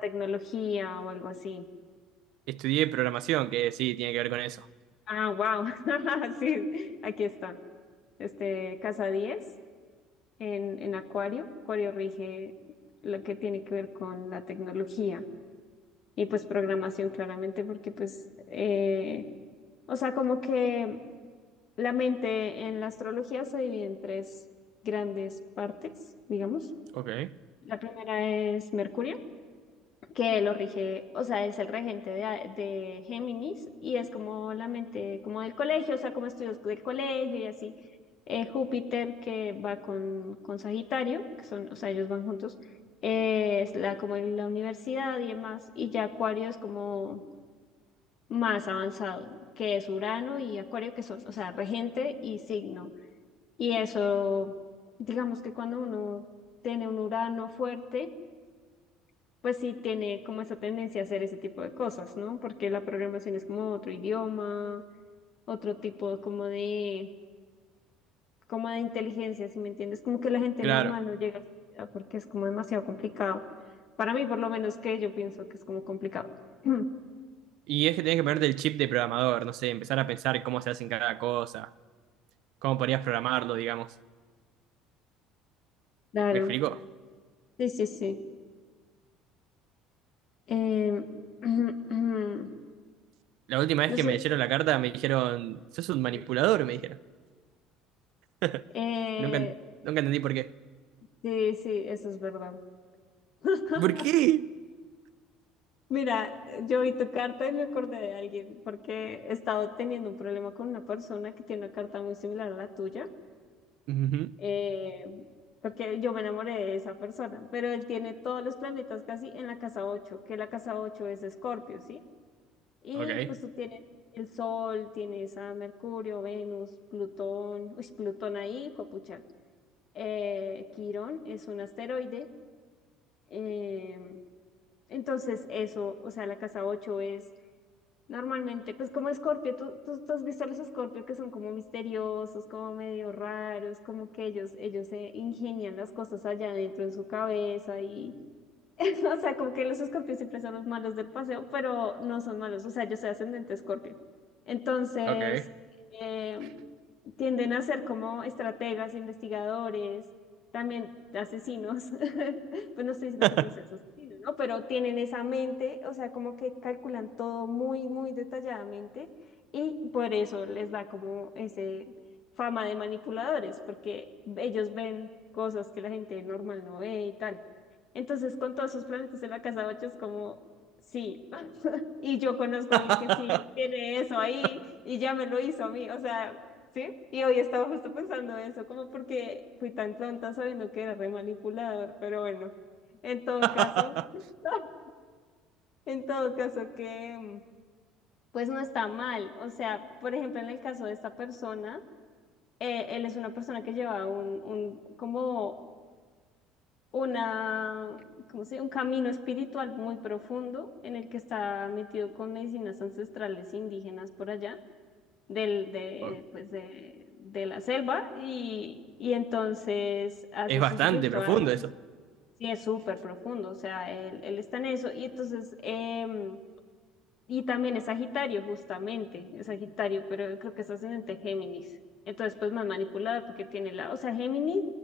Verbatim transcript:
tecnología o algo así. Estudié programación, que sí, tiene que ver con eso. Ah, wow. Sí, aquí está. Este, casa diez en, en Acuario. Acuario rige lo que tiene que ver con la tecnología. Y pues programación claramente porque pues, eh, o sea, como que la mente en la astrología se divide en tres grandes partes, digamos. Ok. La primera es Mercurio, que lo rige, o sea, es el regente de, de Géminis y es como la mente como del colegio, o sea, como estudios del colegio y así. Eh, Júpiter, que va con, con Sagitario, que son, o sea, ellos van juntos, eh, es la, como en la universidad y demás, y ya Acuario es como más avanzado, que es Urano y Acuario, que son, o sea, regente y signo. Y eso, digamos que cuando uno tiene un Urano fuerte, pues sí tiene como esa tendencia a hacer ese tipo de cosas, ¿no? Porque la programación es como otro idioma, otro tipo como de como de inteligencia, ¿sí me entiendes? Como que la gente Claro. normal no llega a porque es como demasiado complicado. Para mí, por lo menos, que yo pienso que es como complicado. Y es que tenés que ponerte el chip de programador, no sé, empezar a pensar cómo se hacen cada cosa, cómo podrías programarlo, digamos. ¿Me Claro. explico? Sí, sí, sí. Eh, La última vez no que me sé. leyeron la carta me dijeron, sos un manipulador, me dijeron. Nunca, Eh, nunca entendí por qué. sí, sí, eso es verdad. ¿Por qué? Mira, yo vi tu carta y me acordé de alguien porque he estado teniendo un problema con una persona que tiene una carta muy similar a la tuya, Ujú. eh, porque yo me enamoré de esa persona, pero él tiene todos los planetas casi en la casa ocho, que la casa ocho es Escorpio, ¿sí? Y pues Ok. tú tienes el Sol, tienes a Mercurio, Venus, Plutón, uy, Plutón ahí, pucha. Eh, Quirón es un asteroide. eh, entonces eso, o sea, la casa ocho es normalmente, pues como Escorpio, tú, tú, tú has visto a los Escorpio que son como misteriosos, como medio raros, como que ellos, ellos se ingenian las cosas allá adentro en su cabeza y o sea, como que los escorpios siempre son los malos del paseo, pero no son malos. O sea, yo soy ascendente escorpio. Ok. Entonces, eh, tienden a ser como estrategas, investigadores, también asesinos. Pues no estoy diciendo que no sean asesinos, ¿no? Pero tienen esa mente, o sea, como que calculan todo muy, muy detalladamente y por eso les da como ese fama de manipuladores, porque ellos ven cosas que la gente normal no ve y tal. Entonces, con todos sus planetas en la casa ocho es como, sí. Y yo conozco a alguien que sí tiene eso ahí y ya me lo hizo a mí, o sea, ¿sí? Y hoy estaba justo pensando eso, como porque fui tan tonta sabiendo que era re manipulador, pero bueno, en todo caso, en todo caso que, pues no está mal. O sea, por ejemplo, en el caso de esta persona, eh, él es una persona que lleva un, un como una, ¿cómo se llama? Un camino espiritual muy profundo en el que está metido con medicinas ancestrales indígenas por allá, del, de, pues de, de la selva, y, y entonces Es hace sus bastante profundo rituales. eso. Sí, es súper profundo, o sea, él, él está en eso, y entonces, em, y también es Sagitario, justamente, es Sagitario, pero creo que es ascendente Géminis. Entonces, pues más manipulador porque tiene la, o sea, Géminis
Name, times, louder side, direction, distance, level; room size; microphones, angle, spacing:
voice 1, 0.0-1.7 5.1-7.6 8.2-9.4 10.4-12.5 13.0-15.3 16.2-18.1 18.5-19.2 19.9-21.0 21.8-24.3 24.8-25.9 26.3-26.7 27.6-29.2 30.0-33.5 33.8-37.7 38.3-42.5 43.0-47.2 48.3-49.3 49.6-52.9 53.6-54.5 55.0-56.2 56.6-58.1 59.4-64.8 65.5-67.1 68.5-71.4 71.7-73.4 74.0-76.3 76.6-76.9 86.1-86.6 87.6-88.2 90.5-91.1 91.4-92.5 93.9-94.2 96.1-96.2 98.7-99.5 101.2-102.6 103.4-103.8 105.9-113.1 114.4-115.2 115.6-122.0 122.8-123.8 124.1-129.2 129.9-132.3 133.3-134.2 134.9-137.2 138.1-148.1 148.8-153.9 154.5-155.4 155.9-156.5 157.0-160.0 160.5-163.5 164.0-169.1 169.5-171.8 172.4-175.1 175.3-177.4 177.9-180.4 180.9-184.6 184.8-186.4 186.7-192.5 193.0-194.7 195.9-197.4 198.3-201.8 202.6-205.5 206.9-208.0 208.3-214.6 215.3-221.5 222.4-226.4 227.3-231.6 232.1-234.6, left 6 dB, 55° left, 1.8 m, -33 dB
voice 2, 2.5-4.7 27.0-27.3 70.6-70.9 77.7-81.7 82.6-83.9 86.3-86.7 93.5-97.0 98.4-98.6 99.2-99.5 99.8-100.5 103.8-104.5 113.9-114.4 123.0-123.3 155.1-155.4 163.2-163.5 182.7-183.4 193.4-194.1 216.0-216.2 220.5-221.6, right 15 dB, 70° right, 0.6 m, -27 dB
20.0 x 18.0 x 9.6 m
supercardioid pair, 90°, 0 cm